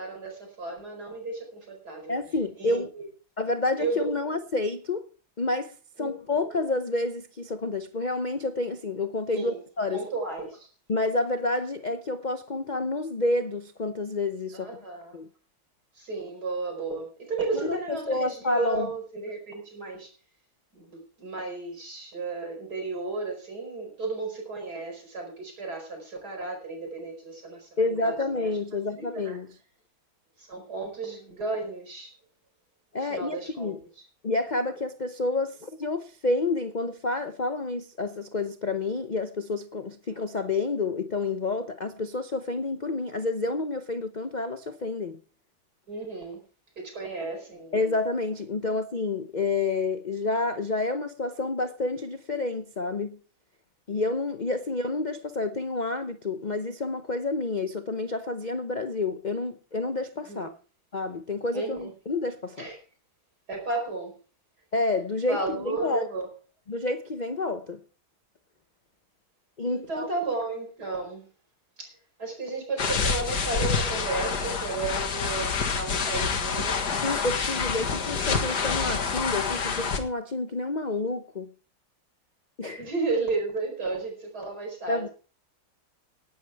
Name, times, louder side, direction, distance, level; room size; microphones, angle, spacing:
voice 1, 0.0-2.2 2.6-3.1 3.8-4.1 6.0-6.5 9.3-9.6 9.9-10.7 14.5-15.2 16.0-20.1 20.7-28.5 28.9-29.4 30.4-32.1 33.0-33.7 45.9-46.4 46.8-47.8 60.3-60.5 61.5-61.9 62.6-62.8 63.5-64.1 65.3-66.3 69.6-71.3 71.8-76.8 82.8-85.1, right 3 dB, 55° right, 5.3 m, -33 dB
voice 2, 2.1-2.9 3.4-5.1 5.4-10.0 10.9-14.7 15.1-15.3 17.5-18.9 27.8-29.5 32.9-33.8 34.2-45.2 47.7-53.2 53.9-60.5 60.9-62.7 64.7-66.1 66.7-67.8 69.6-70.1 77.0-81.5 82.6-82.9 84.9-85.1, left 3 dB, 85° left, 0.4 m, -29 dB
sound 1, 72.8-80.0, left 5 dB, 60° left, 2.1 m, -27 dB
18.0 x 11.5 x 3.4 m
omnidirectional pair, 2.1 m